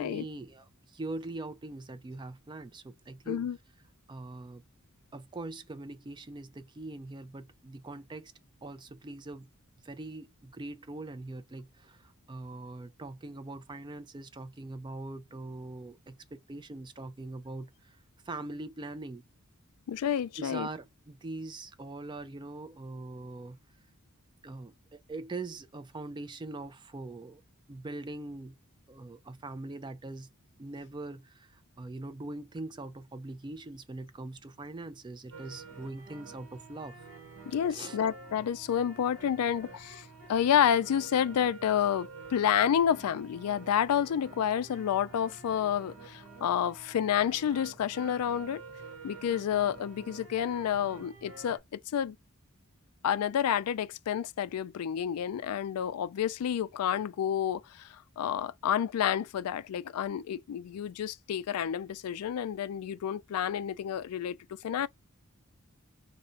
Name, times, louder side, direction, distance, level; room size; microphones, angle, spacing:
voice 1, 0.0-3.5 4.1-4.6 5.1-8.3 8.6-9.5 9.8-18.0 18.3-19.2 20.4-23.6 24.4-27.4 27.7-28.6 28.9-30.3 30.6-37.1 37.7-38.0, right 2 dB, 20° right, 0.3 m, -42 dB
voice 2, 3.3-3.6 19.9-20.7 37.5-48.6 49.0-51.6 51.9-52.2 53.0-64.4 64.6-64.9, left 9 dB, 85° left, 0.3 m, -29 dB
sound 1, 35.3-51.6, right 4 dB, 70° right, 0.9 m, -49 dB
2.5 x 2.1 x 3.8 m
head